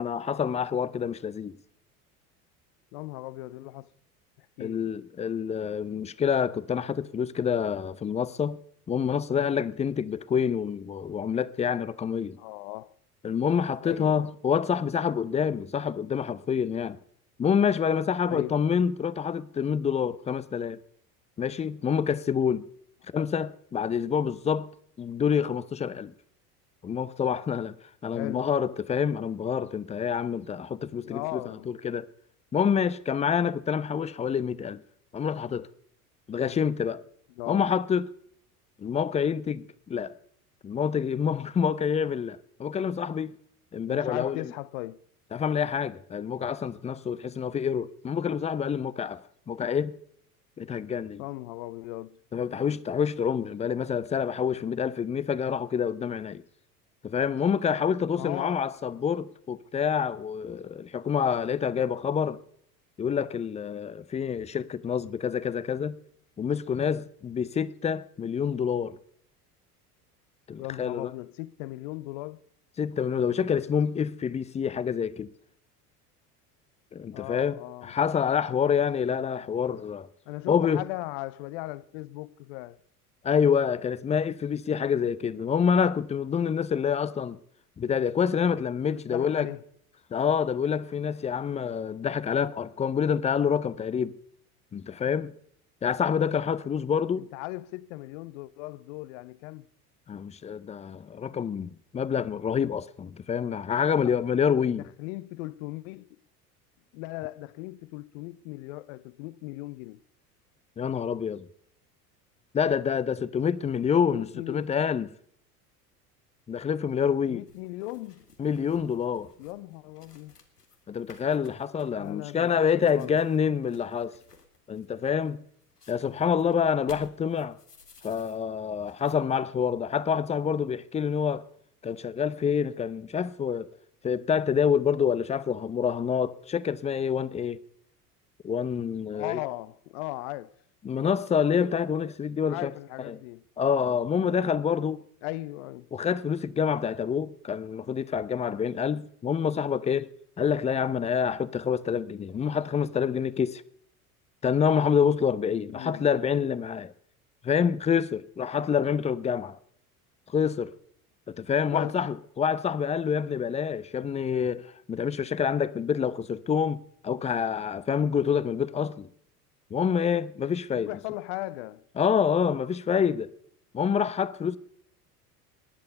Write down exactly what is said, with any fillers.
انا حصل معايا حوار كده مش لذيذ. يا نهار ابيض، ايه اللي حصل؟ احكي لي. ال- ال- المشكله كنت انا حاطط فلوس كده في منصه. المهم المنصه ده قال لك بتنتج بيتكوين و- وعملات يعني رقميه. اه. المهم ايوه. حطيتها، واد صاحبي سحب قدامي، سحب قدامي حرفيا يعني. المهم ماشي، بعد ما سحب ايوه. اطمنت، رحت حاطط مية دولار خمس آلاف. ماشي، المهم كسبوني خمسه، بعد اسبوع بالظبط ادوني خمستاشر ألف. المهم طبعا انا انا حلو. انبهرت، فاهم؟ انا انبهرت، انت ايه يا عم، انت احط فلوس تجيب فلوس على اه. طول كده. المهم ماشي، كان معايا، انا كنت انا محوش حوالي مية ألف. المهم رحت حاططها، اتغشمت بقى. هم اه. حطيت الموقع ينتج لا، الموقع الموقع يعمل لا. انا بكلم صاحبي امبارح مش ولا عارف اول امبارح، تسحب طيب؟ مش عارف اعمل اي حاجه. الموقع اصلا ذات نفسه تحس ان هو فيه ايرور. المهم بكلم صاحبي قال لي الموقع قفل. الموقع ايه؟ بقيت يا هتجنن. نهار ابيض. انت فاهم؟ تحويشت تحويشت عمري بقى لي مثلا سنه بحوش في مية ألف جنيه، فجاه راحوا كده قدام عيني. انت فاهم؟ المهم كان حاولت ما اتواصل معاهم على هو. السبورت وبتاع، والحكومه لقيتها جايبه خبر يقول لك ال- في شركه نصب كذا كذا كذا، ومسكوا ناس ب ستة مليون دولار. انت يا متخيل نهار ده؟ ابيض، ستة مليون دولار. ستة مليون دولار، وشكل اسمهم اف بي سي حاجه زي كده. انت اه. فاهم؟ اه. حصل على حوار يعني، لا لا حوار. انا هو شفت بي... حاجه شبه دي على الفيسبوك فعلا. ايوه كان اسمها اف بي سي حاجه زي كده. هم انا كنت من ضمن الناس اللي هي اصلا بتاع ده. كويس ان انا ما اتلمتش. ده بيقول ضحك عليها. لك، اه ده بيقول لك في ناس يا عم ضحك عليها في ارقام. بيقول لي ده انت اقل رقم تقريبا. انت فاهم؟ يعني صاحبي ده كان حاطط فلوس برضو. انت عارف ستة مليون دولار دول يعني كام؟ آه، مش ده رقم، مبلغ رهيب اصلا. انت فاهم؟ حاجه مليار، مليار وي. داخلين في تلتمية. لا لا لا، داخلين في تلتمية مليار، آه، تلتمية مليون جنيه. يا نهار ابيض. لا ده ده ده ستمية مليون مش ستمية مليون. ستمية الف. داخلين في مليار وي. ستمية مليون. مليون دولار. يا نهار ابيض. انت متخيل اللي حصل؟ يعني لا لا، المشكله انا ده بقيت حوار. اتجنن من اللي حصل. انت فاهم؟ يا سبحان الله بقى، انا الواحد طمع فحصل معاه الحوار ده. حتى واحد صاحبي برضه بيحكي لي ان هو كان شغال فين، كان مش عارف في بتاع التداول برضه، ولا مش عارف مراهنات، مش فاكر كان اسمها ايه، واحد ايه، واحد اه اه، عارف. منصه اللي هي بتاعت وان اكس بيت دي، ولا مش عارف عارف اسمها الحاجات ايه. دي. اه اه، المهم دخل برضه ايوه ايوه. وخد فلوس الجامعه بتاعت ابوه. كان المفروض يدفع الجامعه أربعين ألف. المهم صاحبك ايه قال لك لا يا عم انا ايه هحط خمس آلاف جنيه. المهم حط خمس آلاف جنيه كسب. تنام محمد وصلوا أربعين، راح حط ال أربعين اللي معاه. فاهم؟ خسر. راح حط ال أربعين بتوع الجامعه، خسر. انت فاهم؟ واحد بس. صاحبي واحد صاحبي قال له يا ابني بلاش يا ابني، ما تعملش مشاكل عندك في البيت لو خسرتهم، او ك- فاهم؟ ممكن يطردك من البيت اصلا. المهم ايه، مفيش ممكن فايده. يحصل له حاجه. اه اه، مفيش فايده. المهم راح حط فلوس.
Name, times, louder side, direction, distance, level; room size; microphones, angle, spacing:
voice 1, 0.0-1.5 4.6-8.6 8.9-12.4 13.2-17.0 17.4-20.8 21.4-22.6 23.1-24.7 25.0-26.1 26.8-27.8 28.0-31.4 31.7-32.1 32.5-34.8 35.1-35.7 36.3-37.0 37.5-38.1 38.8-40.1 40.6-43.4 43.7-44.5 45.3-49.9 50.6-51.2 52.3-56.4 57.0-62.4 63.0-66.0 66.4-69.0 70.5-71.1 72.8-75.3 76.9-80.1 80.5-80.8 83.2-87.4 87.8-89.5 90.1-94.2 94.7-95.3 95.8-97.3 100.1-104.8 110.8-111.5 112.5-115.1 116.5-117.4 118.4-119.3 120.9-124.2 124.7-125.4 125.9-127.6 128.0-131.4 131.8-133.7 134.0-137.6 138.4-139.4 140.8-142.7 143.1-143.2 143.6-145.0 145.9-153.6 154.4-156.9 157.4-159.6 160.3-160.7 161.3-169.1 169.7-170.9 172.0-173.3 173.7-174.6, left 7 dB, 15° left, 0.5 m, -27 dB
voice 2, 2.9-3.9 4.4-4.8 12.4-13.0 13.8-14.3 18.3-18.5 28.1-28.5 31.0-31.7 36.3-36.6 37.4-37.7 43.9-45.0 51.2-52.2 58.1-58.7 59.0-59.1 70.6-72.4 77.1-77.9 80.3-82.8 88.8-89.6 97.2-99.7 104.0-104.1 104.7-106.1 106.9-110.0 114.1-114.8 117.3-118.3 119.4-120.4 121.9-123.2 139.1-140.6 142.5-143.5 145.2-145.9 155.7-156.0 161.7-162.0 170.7-171.9, left 19 dB, 50° left, 0.7 m, -38 dB
sound 1, 117.5-128.5 128.8-129.1, left 4 dB, 90° left, 1.7 m, -56 dB
18.5 x 10.5 x 5.4 m
figure-of-eight pair, 75°, 46 cm